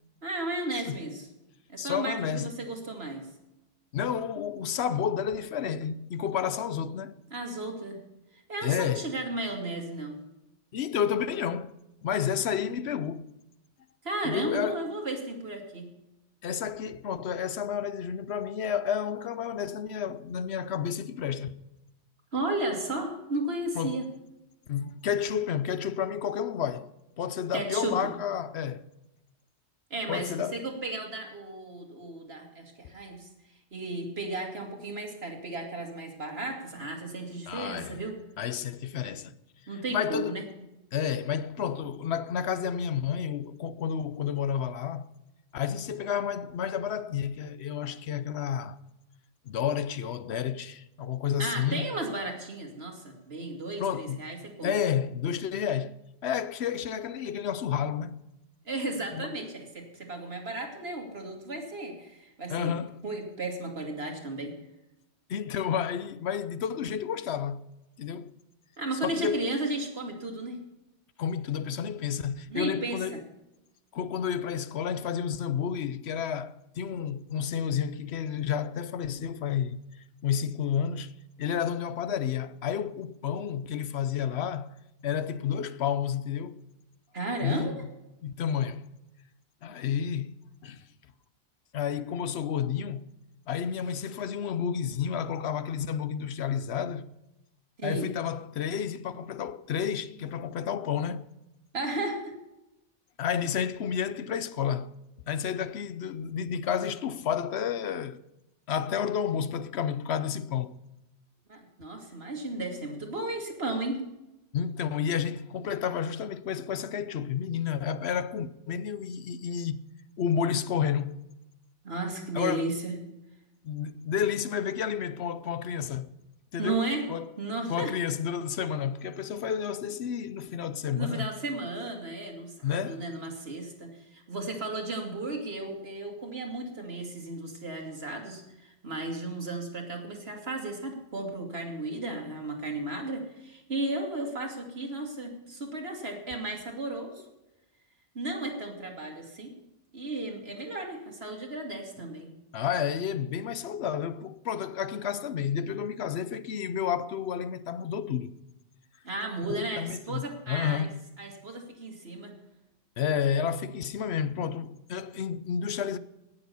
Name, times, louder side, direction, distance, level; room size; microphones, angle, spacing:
voice 1, 0.2-1.3 1.7-3.3 7.3-8.0 8.5-10.2 14.0-15.9 22.3-24.1 27.5-28.1 29.9-33.3 33.7-38.2 39.7-40.4 51.4-54.7 58.7-62.8 63.0-64.6 68.8-70.6 72.5-73.2 87.1-87.8 97.8-98.1 101.7-102.4 111.5-114.0 121.8-122.9 126.6-127.1 127.4-127.9 130.9-147.2 148.1-149.5 149.9-152.3 159.0-160.9 161.2-162.3, right 2 dB, 60° right, 2.7 m, -34 dB
voice 2, 1.8-2.6 3.9-7.2 8.6-9.1 10.7-11.8 12.0-13.3 14.2-14.8 16.4-21.6 23.7-24.1 24.7-26.9 27.2-28.9 30.1-30.6 37.5-38.0 38.4-39.3 39.9-40.4 40.9-45.1 45.5-48.8 49.5-51.9 53.8-54.3 54.6-58.2 59.1-59.3 62.5-63.0 65.3-67.7 68.0-68.4 69.0-69.5 71.2-73.2 73.9-79.8 80.2-81.1 81.4-84.7 85.0-86.6 87.4-87.9 88.2-88.9 89.6-90.8 91.7-93.1 93.5-97.1 97.8-101.3 103.2-104.9 105.3-108.2 108.7-110.8 114.5-119.8 120.2-121.2 122.3-122.7 123.6-126.1 126.5-127.3 127.7-131.3 132.6-133.0 152.5-158.4 159.5-161.0 163.0-166.0, left 8 dB, 70° left, 1.0 m, -31 dB
17.5 x 6.9 x 6.9 m
omnidirectional pair, 1.2 m